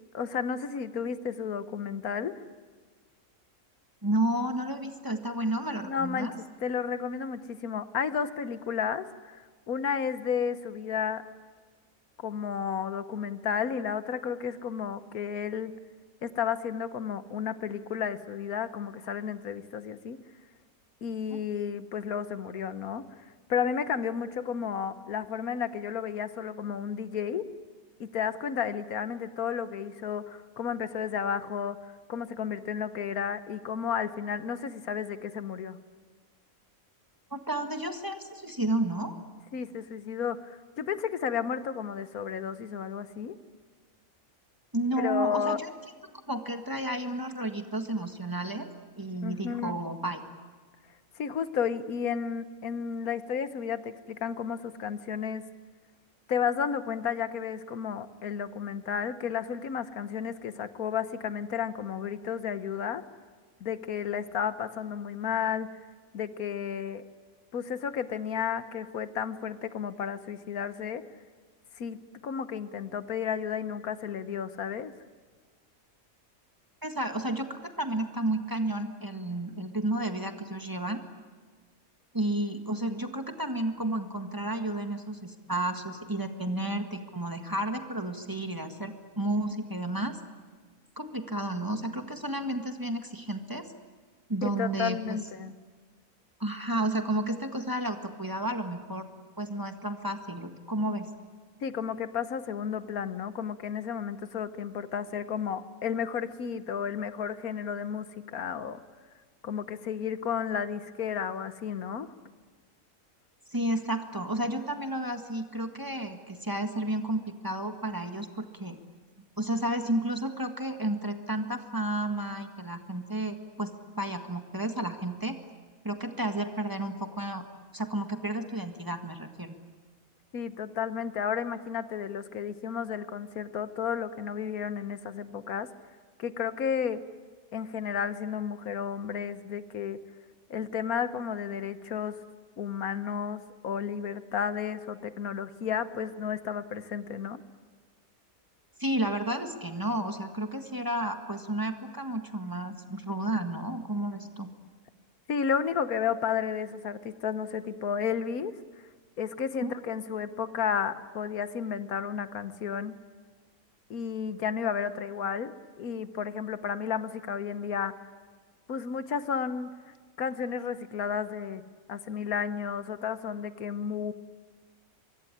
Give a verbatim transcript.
O sea, no sé si tuviste su documental. No, no lo he visto. ¿Está bueno? ¿Me lo No recomiendas? manches, te lo recomiendo muchísimo. Hay dos películas. Una es de su vida como documental y la otra creo que es como que él estaba haciendo como una película de su vida, como que salen entrevistas y así. Y pues luego se murió, ¿no? Pero a mí me cambió mucho como la forma en la que yo lo veía solo como un D J y te das cuenta de literalmente todo lo que hizo, cómo empezó desde abajo, cómo se convirtió en lo que era y cómo al final, no sé si sabes de qué se murió. Hasta donde yo sé, él se suicidó, ¿no? Sí, se suicidó. Yo pensé que se había muerto como de sobredosis o algo así, No, o sea, yo pero entiendo como que él trae ahí unos rollitos emocionales y ujú. dijo, bye. Sí, justo, y, y en, en la historia de su vida te explican cómo sus canciones, te vas dando cuenta ya que ves como el documental, que las últimas canciones que sacó básicamente eran como gritos de ayuda, de que la estaba pasando muy mal, de que pues eso que tenía que fue tan fuerte como para suicidarse, sí como que intentó pedir ayuda y nunca se le dio, ¿sabes? Esa- o sea, yo creo que también está muy cañón el, el ritmo de vida que ellos llevan. Y, o sea, yo creo que también como encontrar ayuda en esos espacios y detenerte y como dejar de producir y de hacer música y demás, es complicado, ¿no? O sea, creo que son ambientes bien exigentes Sí, donde totalmente. pues, ajá, o sea, como que esta cosa del autocuidado a lo mejor pues no es tan fácil. ¿O tú cómo ves? Sí, como que pasa a segundo plan, ¿no? Como que en ese momento solo te importa hacer como el mejor hit o el mejor género de música o como que seguir con la disquera o así, ¿no? Sí, exacto. O sea, yo también lo veo así. Creo que, que sí ha de ser bien complicado para ellos porque, o sea, sabes, incluso creo que entre tanta fama y que la gente, pues vaya, como que ves a la gente, creo que te has de perder un poco, o sea, como que pierdes tu identidad, me refiero. Sí, totalmente. Ahora imagínate de los que dijimos del concierto, todo lo que no vivieron en esas épocas, que creo que en general, siendo mujer o hombre, es de que el tema como de derechos humanos o libertades o tecnología, pues no estaba presente, ¿no? Sí, la verdad es que no. O sea, creo que sí era pues una época mucho más ruda, ¿no? ¿Cómo ves tú? Sí, lo único que veo padre de esos artistas, no sé, tipo Elvis, es que siento que en su época podías inventar una canción y ya no iba a haber otra igual. Y por ejemplo, para mí la música hoy en día, pues muchas son canciones recicladas de hace mil años, otras son de que mu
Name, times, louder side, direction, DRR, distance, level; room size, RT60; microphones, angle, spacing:
voice 1, 0.1-2.4 5.8-6.3 6.6-9.4 9.7-11.2 12.2-15.7 16.2-20.2 21.0-23.0 23.5-27.5 28.0-31.8 32.1-35.8 39.5-43.4 45.0-45.6 49.2-49.8 51.2-55.4 56.3-63.0 63.6-65.7 66.1-67.0 67.5-71.0 71.8-74.9 94.4-95.5 101.6-108.1 108.3-108.8 109.4-112.1 130.3-135.7 136.2-137.0 137.5-140.0 140.5-142.2 142.6-147.4 155.3-158.6 159.2-163.0 163.9-168.0 168.7-169.7 170.2-171.6 171.9-174.1, left 7 dB, 85° left, 12 dB, 1.5 m, -32 dB
voice 2, 4.0-6.3 21.3-21.4 37.3-39.2 44.7-45.7 46.3-48.7 49.0-50.2 76.8-81.0 82.1-90.2 91.0-93.7 94.3-95.2 96.4-99.0 99.4-101.1 113.5-118.8 119.4-123.7 124.0-125.4 125.8-127.4 127.7-129.6 148.8-154.5 159.6-159.7, right 1 dB, 15° right, 6 dB, 1.7 m, -32 dB
24.0 x 23.5 x 9.9 m, 1.5 s
omnidirectional pair, 1.5 m